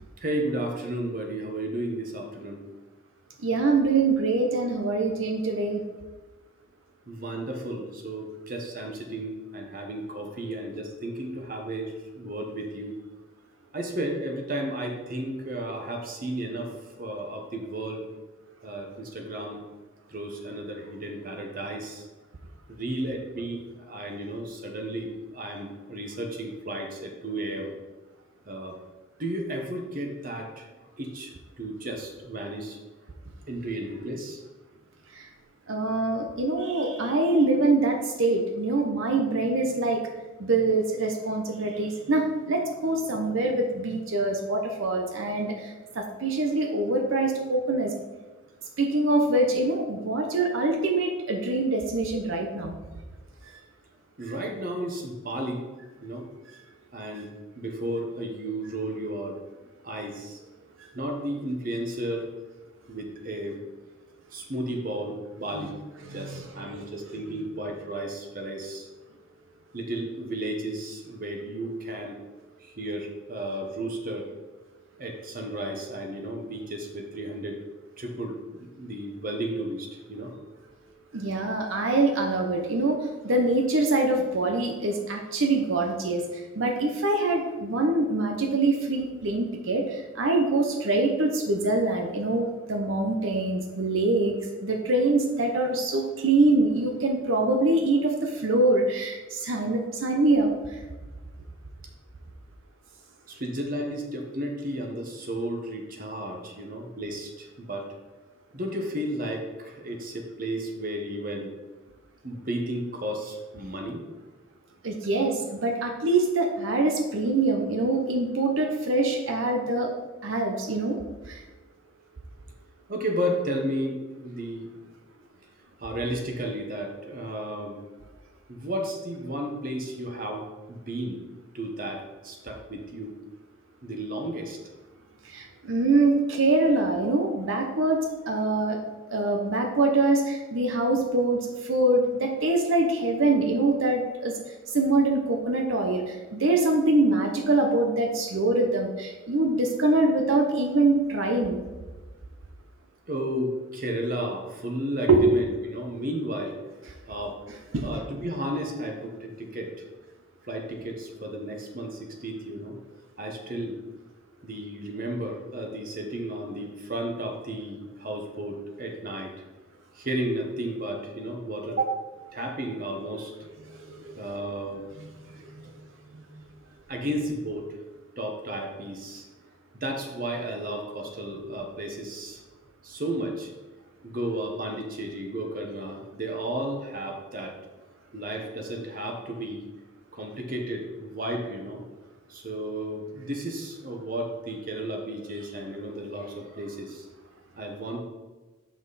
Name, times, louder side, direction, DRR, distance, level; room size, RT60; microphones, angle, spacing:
voice 1, 0.2-2.7 7.1-13.0 13.7-18.1 18.6-19.6 20.1-22.1 22.7-27.7 28.4-28.8 29.2-32.8 33.5-34.4 54.2-55.6 56.0-56.3 56.9-57.3 57.6-60.5 60.9-62.3 62.9-63.6 64.3-65.8 66.1-68.9 69.7-72.2 72.6-74.3 75.0-77.6 78.0-80.4 103.3-107.9 108.5-111.5 112.2-114.0 122.9-124.7 125.8-127.8 128.5-131.2 131.5-133.1 133.8-134.6 153.1-156.6 157.1-157.4 157.8-159.8 160.4-162.8 163.2-163.8 164.4-169.3 169.9-172.0 172.3-173.3 174.1-174.9 176.9-177.7 178.2-179.2 179.8-182.4 182.8-183.5 184.0-187.6 188.1-189.6 190.1-191.8 192.3-197.1 197.6-198.0, right 1 dB, 45° right, 2 dB, 1.2 m, -33 dB
voice 2, 3.4-5.8 35.7-40.0 40.4-45.5 45.9-47.9 48.8-52.7 66.2-66.9 81.1-86.2 86.6-100.5 114.8-119.9 120.2-121.0 121.3-121.4 135.3-138.8 139.1-144.4 144.7-151.6 155.1-155.3 157.7-157.8 173.9-174.1, right 2 dB, 85° right, 3 dB, 0.8 m, -24 dB
7.3 x 6.0 x 4.1 m, 1.2 s
head